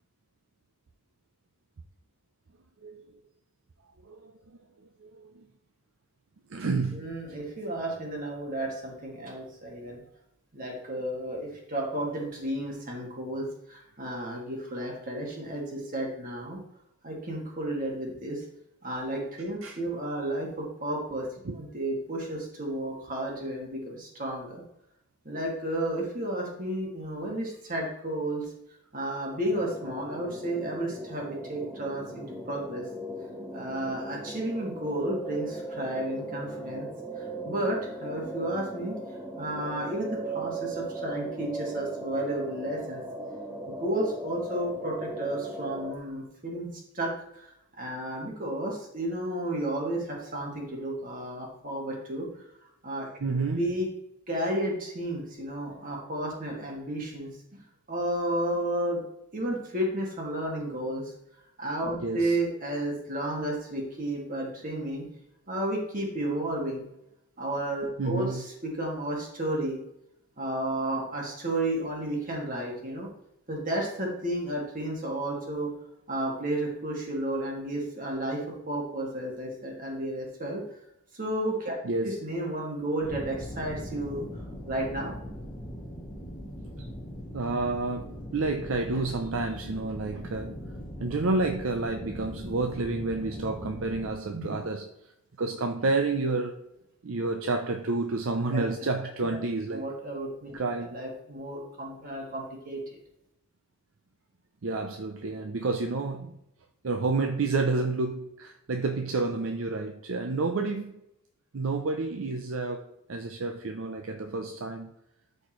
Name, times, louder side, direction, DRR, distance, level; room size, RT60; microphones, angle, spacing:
voice 1, 2.8-3.2 4.0-4.6 5.0-5.3 6.5-7.4 19.6-19.8 21.4-21.6 53.2-53.7 62.0-62.4 68.0-68.4 81.8-82.2 86.8-86.9 87.3-90.6 91.0-95.1 95.4-96.6 97.0-99.8 100.5-101.0 104.6-106.4 106.8-110.9 111.5-114.9, right 3 dB, 60° right, 6 dB, 0.5 m, -30 dB
voice 2, 6.9-10.0 10.5-16.6 17.0-18.4 18.8-21.3 21.5-24.6 25.3-28.5 28.9-32.9 33.5-36.9 37.2-39.0 39.4-43.0 43.7-46.7 46.9-47.1 47.8-52.3 52.8-53.1 53.6-53.9 54.3-57.3 57.9-59.0 59.3-61.0 61.6-65.1 65.5-66.9 67.4-69.8 70.4-73.1 73.5-75.7 76.1-80.6 81.1-81.8 82.0-84.3 84.7-85.1 94.3-94.6 98.4-98.9 99.2-99.3 99.7-100.6 100.9-102.8, right 1 dB, 40° right, -1 dB, 2.1 m, -32 dB
sound 1, 29.5-46.0, right 1 dB, 10° right, 0.7 m, -38 dB
sound 2, 83.0-94.1, equal, 20° left, 1.2 m, -40 dB
12.5 x 4.4 x 3.1 m, 0.82 s
head